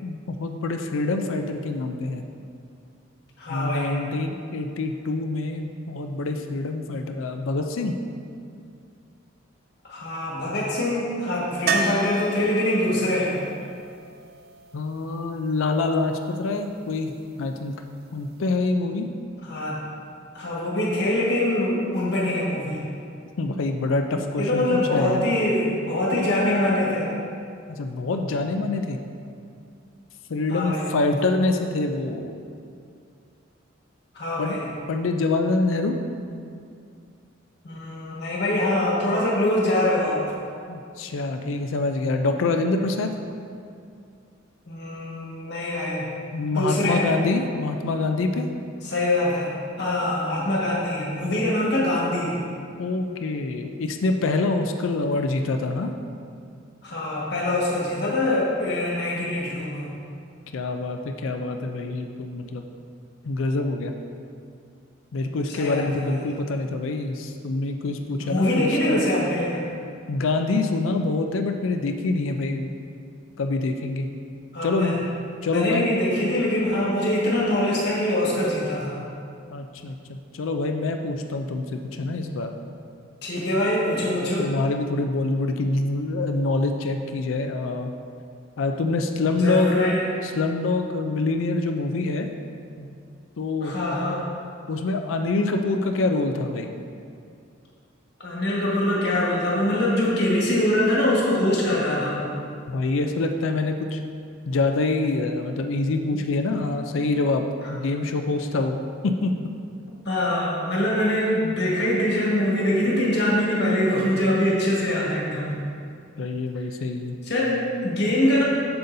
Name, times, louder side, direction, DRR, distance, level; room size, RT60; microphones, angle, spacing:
voice 1, 0.0-2.2 3.5-8.0 14.7-17.8 18.1-19.1 23.4-25.3 27.7-29.0 30.3-32.4 34.4-34.6 34.9-36.0 40.7-43.1 46.3-48.5 52.8-55.9 60.5-62.6 63.2-63.9 65.1-68.8 70.1-72.8 73.4-74.1 74.6-75.1 75.4-75.8 79.5-82.5 84.4-87.9 88.6-89.7 90.2-92.3 92.8-92.9 93.4-93.7 94.7-96.7 102.7-104.0 104.5-107.4 107.7-108.8 109.0-109.3 116.2-117.2, left 3 dB, 80° left, 5 dB, 0.4 m, -25 dB
voice 2, 3.4-4.0 9.8-13.4 19.4-19.8 20.3-22.9 24.4-27.1 30.5-30.9 34.1-34.7 37.6-40.3 44.7-46.1 46.5-47.1 48.9-49.5 49.8-52.4 56.8-59.9 65.5-66.3 68.2-69.6 74.5-75.0 75.5-79.0 83.2-84.5 89.3-90.0 93.6-94.2 98.2-102.3 110.0-115.6 117.2-118.4, left 1 dB, 55° left, -5 dB, 1.6 m, -24 dB
sound 1, 11.7-15.5 18.2-18.3 18.5-18.6, right 3 dB, 50° right, 0.4 m, -31 dB
7.7 x 6.9 x 2.7 m, 2.4 s
head